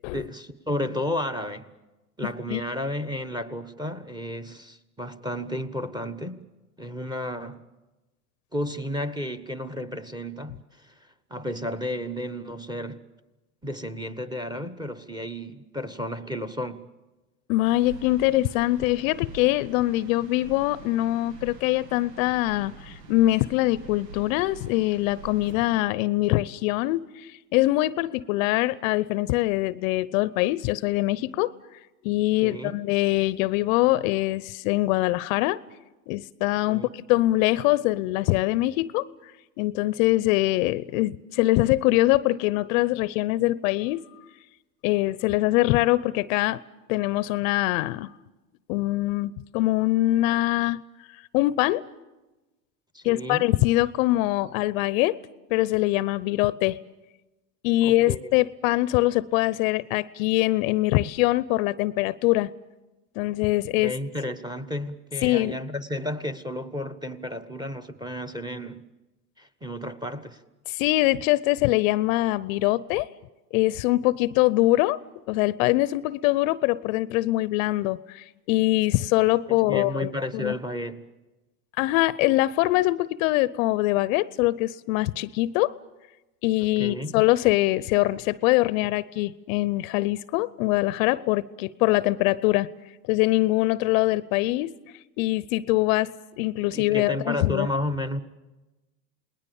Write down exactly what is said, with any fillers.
eh, sobre todo árabe. La comida árabe en la costa es bastante importante. Es una cocina que, que nos representa, a pesar de, de no ser descendientes de árabes, pero sí hay personas que lo son. Vaya, qué interesante. Fíjate que donde yo vivo no creo que haya tanta mezcla de culturas. Eh, la comida en mi región es muy particular a diferencia de, de todo el país. Yo soy de México y Sí, donde yo vivo es en Guadalajara. Está un sí. poquito lejos de la Ciudad de México. Entonces eh, eh, se les hace curioso porque en otras regiones del país eh, se les hace raro porque acá tenemos una, un, como una, un pan que es Sí, parecido como al baguette, pero se le llama virote. Y ok. este pan solo se puede hacer aquí en, en mi región por la temperatura. Entonces Es es, interesante que hayan sí, recetas que solo por temperatura no se pueden hacer en, en otras partes. sí, de hecho este se le llama virote. Es un poquito duro, o sea, el pan es un poquito duro, pero por dentro es muy blando. Y solo Sí, es muy por... parecido al baguette. Ajá, eh, la forma es un poquito de, como de baguette, solo que es más chiquito Ok, y solo se, se, hor- se puede hornear aquí en Jalisco, en Guadalajara, porque, por la temperatura. Entonces, en ningún otro lado del país. Y si tú vas ¿y qué inclusive a otra temperatura ciudad, más o menos?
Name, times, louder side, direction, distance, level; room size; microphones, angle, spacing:
voice 1, 0.1-1.7 2.2-6.4 6.8-7.7 8.5-13.0 13.6-16.8 32.4-32.8 36.7-36.9 52.9-53.5 57.8-58.3 63.8-68.8 69.4-70.4 79.5-81.0 86.8-87.2 96.6-98.2, left 1 dB, 10° right, 1.4 m, -32 dB
voice 2, 17.5-31.5 32.0-35.6 36.1-39.0 39.6-44.0 44.8-46.6 46.9-48.1 48.7-50.8 51.3-51.8 53.0-55.2 55.5-56.8 57.6-62.5 63.2-63.9 65.2-65.6 70.7-73.1 73.5-75.0 75.3-80.5 81.8-85.8 86.4-92.7 93.1-94.7 95.2-97.7, left 18 dB, 55° left, 0.8 m, -23 dB
sound 1, 17.6-25.8, right 4 dB, 80° right, 1.8 m, -45 dB
28.5 x 20.0 x 7.1 m
hypercardioid pair, 90°, 48 cm